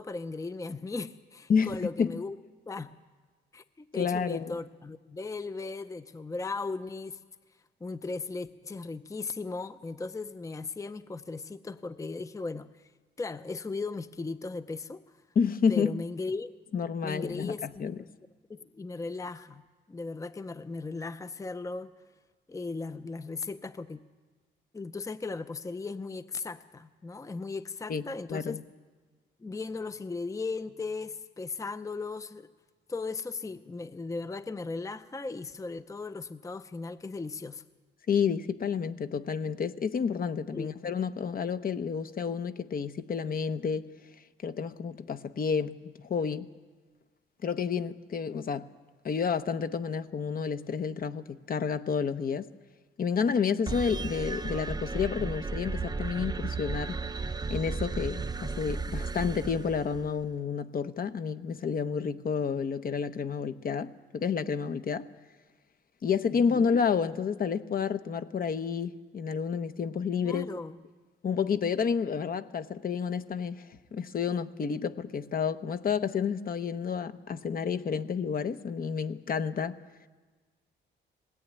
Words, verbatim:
para engreírme a mí con lo que me gusta. He hecho mi Claro. torta de velvet, he hecho brownies, un tres leches riquísimo. Entonces me hacía mis postrecitos porque yo dije, bueno, claro, he subido mis kilitos de peso, pero me engreí, Es me normal en las engreí haciendo vacaciones. y me relaja. De verdad que me, re- me relaja hacerlo, eh, la- las recetas, porque tú sabes que la repostería es muy exacta, ¿no? Es muy exacta, Sí, entonces claro. viendo los ingredientes, pesándolos, todo eso sí, me- de verdad que me relaja y sobre todo el resultado final que es delicioso. Sí, disipa la mente totalmente. Es, es importante también Sí, hacer una- algo que le guste a uno y que te disipe la mente, que lo tengas como tu pasatiempo, como tu hobby. Creo que es bien, que, o sea, ayuda bastante de todas maneras con uno del estrés del trabajo que carga todos los días. Y me encanta que me digas eso del- de, de la repostería porque me gustaría empezar también a incursionar en eso que hace bastante tiempo, la verdad, no hago ninguna torta. A mí me salía muy rico lo que era la crema volteada, lo que es la crema volteada. Y hace tiempo no lo hago, entonces tal vez pueda retomar por ahí en alguno de mis tiempos libres claro. un poquito. Yo también, la verdad, para serte bien honesta, me, me subí unos kilitos porque he estado, como he estado de vacaciones, he estado yendo a, a cenar a diferentes lugares. A mí me encanta.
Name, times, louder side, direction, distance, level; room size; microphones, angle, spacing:
voice 1, 0.0-2.4 2.7-2.9 3.5-7.2 7.8-12.9 13.2-15.0 15.7-16.5 17.0-18.0 18.5-19.6 19.9-21.9 22.5-24.0 24.7-28.6 29.4-32.5 32.9-37.6 40.5-40.7 53.6-53.7 66.2-66.6 70.2-70.8, left 3 dB, 15° left, 0.7 m, -37 dB
voice 2, 1.5-2.1 3.9-4.5 15.3-15.9 16.7-17.5 17.8-17.9 27.9-28.0 28.3-28.6 38.1-43.9 44.4-45.8 46.0-46.5 47.4-48.7 49.0-52.5 53.0-57.0 57.5-65.1 66.0-70.5 71.2-79.8, left 6 dB, 45° left, 1.0 m, -30 dB
sound 1, 53.7-60.2, right 4 dB, 20° right, 0.7 m, -34 dB
20.0 x 17.0 x 9.4 m
cardioid pair, 90°, 20 cm